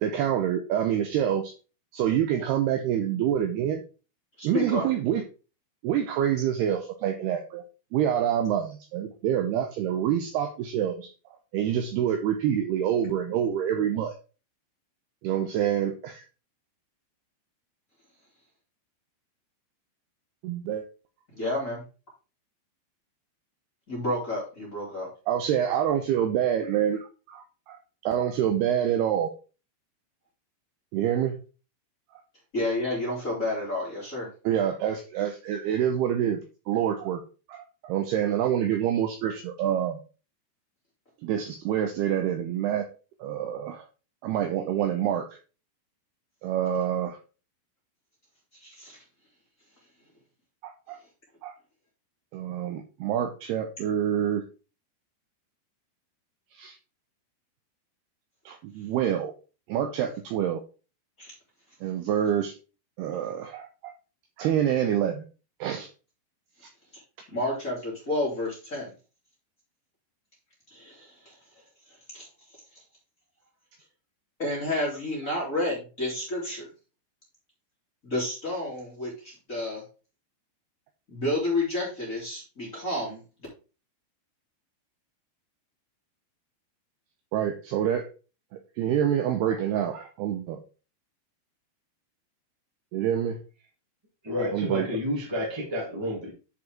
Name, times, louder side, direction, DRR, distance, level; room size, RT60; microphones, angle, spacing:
voice 1, 0.0-1.5 1.9-3.8 4.4-5.2 5.8-7.6 7.9-11.1 11.5-14.1 15.2-16.2 20.4-20.8 25.3-27.8 28.0-29.3 30.9-31.4 34.4-36.4 36.7-37.2 37.5-40.0 41.2-42.9 43.2-43.9 44.2-45.3 46.4-47.2 50.6-51.0 51.4-51.5 52.3-54.4 56.5-56.8 58.5-59.3 59.7-60.6 61.8-62.5 63.0-63.9 64.4-65.3 65.6-65.9 87.3-88.1 88.5-90.6 92.9-93.4 94.5-94.9, right 10 dB, 80° right, 5 dB, 2.4 m, -27 dB
voice 2, 4.4-4.9 21.3-21.8 23.9-25.1 32.5-34.3 48.6-49.0 61.2-61.3 66.9-67.0 67.3-68.9 70.7-71.3 72.1-72.2 74.4-76.7 78.0-79.8 81.1-83.2, left 1 dB, 25° left, -5 dB, 2.2 m, -30 dB
voice 3, 94.2-96.3, left 1 dB, 25° right, -2 dB, 0.5 m, -30 dB
10.5 x 4.9 x 3.6 m, 0.34 s
omnidirectional pair, 5.4 m